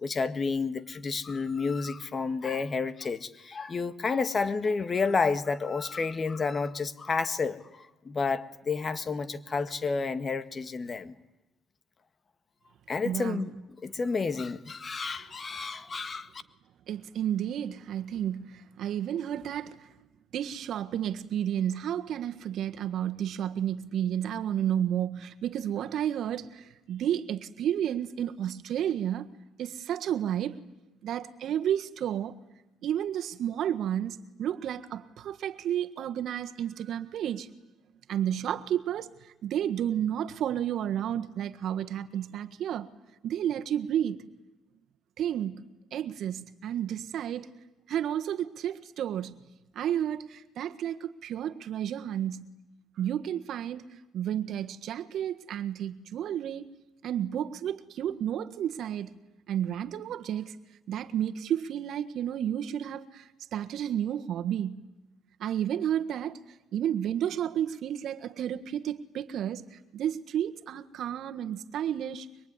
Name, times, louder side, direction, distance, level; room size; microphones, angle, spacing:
voice 1, 0.0-11.1 12.9-13.5 13.8-16.4, left 4 dB, 35° left, 1.7 m, -30 dB
voice 2, 13.0-13.4 16.9-19.9 20.3-29.3 29.6-30.6 31.0-32.3 32.8-37.5 38.1-42.9 43.2-44.2 45.2-45.6 45.9-47.5 47.9-49.4 49.7-52.5 53.0-56.7 57.0-59.1 59.5-60.5 60.9-64.8 65.4-66.4 66.7-72.3, right 10 dB, 65° right, 1.5 m, -31 dB
24.5 x 23.0 x 9.8 m
cardioid pair, 100°, 0 cm